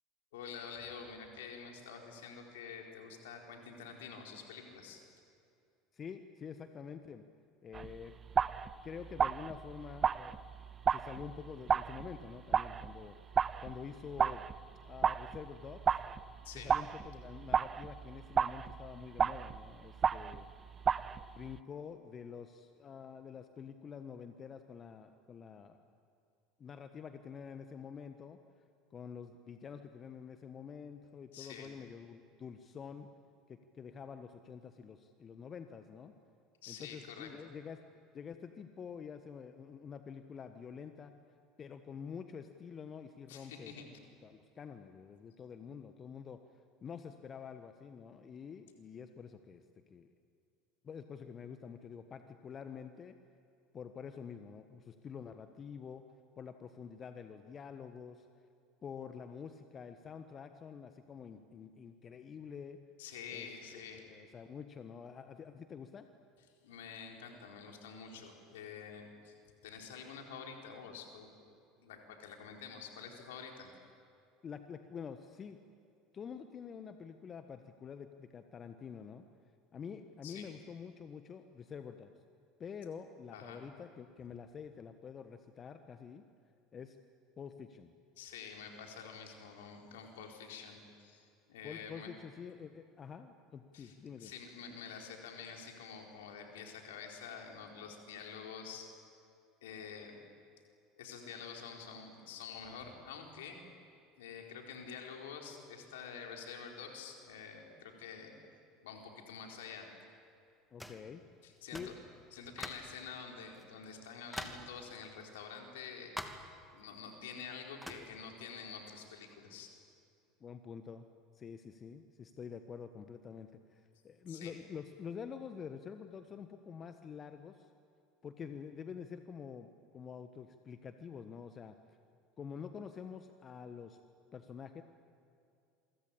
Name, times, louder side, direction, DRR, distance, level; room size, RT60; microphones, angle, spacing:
voice 1, 0.3-5.0 16.4-16.7 31.3-31.7 36.6-37.3 43.3-43.9 63.0-64.0 66.6-69.4 69.6-71.3 71.8-73.7 80.2-80.5 83.3-83.6 88.2-92.1 93.7-98.9 99.6-100.2 100.9-103.6 104.2-108.4 108.8-109.9 111.4-111.9 112.3-116.1 116.7-119.7 124.3-124.5, left 6 dB, 70° left, 1 dB, 4.3 m, -48 dB
voice 2, 5.9-7.2 7.6-8.2 8.8-10.4 10.9-13.1 13.6-14.4 14.8-16.0 16.5-20.5 21.3-25.8 26.6-28.4 28.9-33.1 33.5-36.1 36.7-37.8 38.1-41.1 41.6-43.7 44.2-46.4 46.8-49.6 49.9-50.1 50.8-53.2 53.7-56.0 56.4-58.3 58.8-62.8 63.3-66.1 74.4-75.6 76.1-79.2 79.7-82.1 82.6-86.2 86.7-87.0 87.4-87.9 91.6-94.3 110.7-111.2 111.7-112.0 120.4-121.1 121.3-127.7 128.2-131.7 132.4-134.0 134.3-134.8, left 6 dB, 35° left, 8 dB, 1.4 m, -47 dB
sound 1, 7.7-21.6, right 7 dB, 30° right, 0.6 m, -34 dB
sound 2, 110.8-111.1 111.7-112.0 112.6-113.0 113.6-113.7 114.3-114.7 116.2-116.5 117.8-118.1, left 1 dB, 5° left, 2.7 m, -44 dB
28.0 x 24.0 x 8.6 m, 2.5 s
figure-of-eight pair, 70°, 0 cm